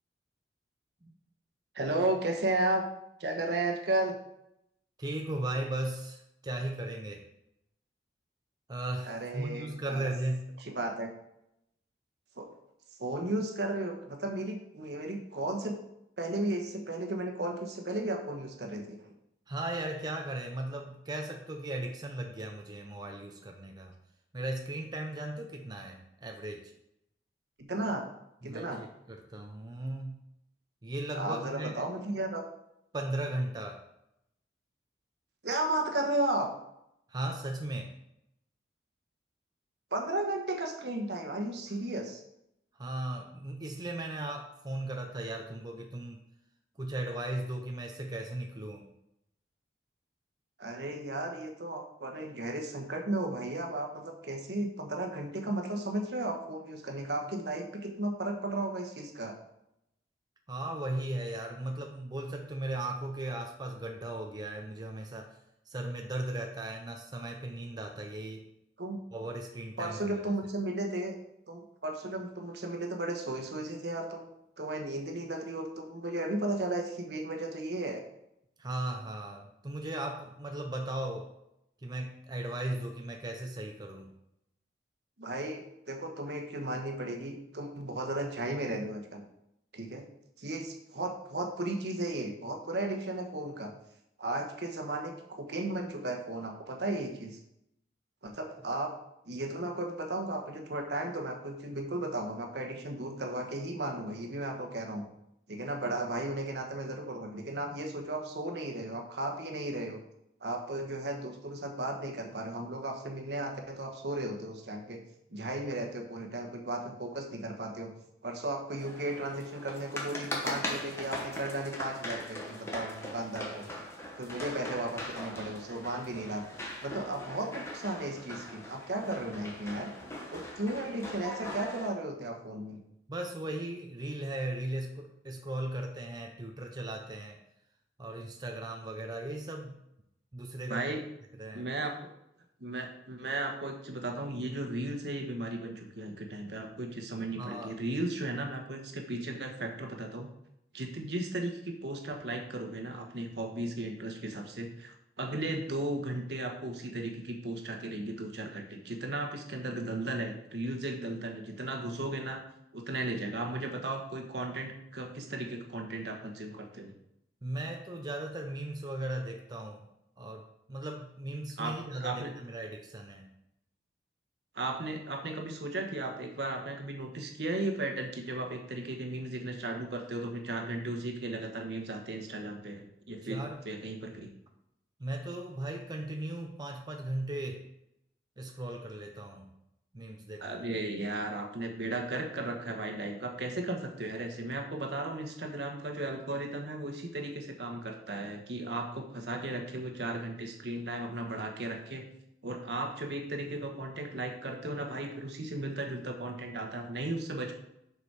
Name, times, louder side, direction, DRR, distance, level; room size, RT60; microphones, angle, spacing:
voice 1, 1.7-2.8 3.2-4.2 9.0-10.1 10.6-11.1 12.4-12.5 13.0-15.8 16.2-19.1 27.6-28.1 28.4-28.8 31.1-32.4 35.4-36.5 39.9-42.2 50.6-59.4 68.8-69.0 69.8-71.2 71.5-74.3 74.6-78.0 85.2-89.2 89.7-90.1 90.4-93.7 94.2-97.4 98.2-98.9 99.3-105.1 105.5-110.0 110.4-115.0 115.3-117.9 118.2-123.7 124.2-129.9 130.3-132.8 140.7-141.0 141.5-141.9 142.6-150.3 150.7-162.4 162.7-166.9 171.6-172.3 174.5-184.3 190.4-202.1 202.4-207.5, right 1 dB, 70° right, 3 dB, 1.2 m, -35 dB
voice 2, 5.0-7.2 8.7-10.5 19.5-23.9 24.3-26.7 28.4-30.2 30.8-31.9 32.9-33.8 37.1-37.9 42.8-46.2 46.8-48.9 60.5-65.4 65.7-68.5 69.1-70.2 78.6-81.3 81.8-84.1 133.1-137.4 138.0-139.8 140.3-140.9 141.4-141.6 147.3-147.8 167.4-169.8 170.2-173.3 183.2-183.6 185.0-187.6 188.4-189.5 189.9-190.6, right 1 dB, 25° right, 3 dB, 0.6 m, -37 dB
sound 1, 118.8-131.9, left 1 dB, 15° left, 1.1 m, -40 dB
6.9 x 5.1 x 4.7 m, 0.80 s
head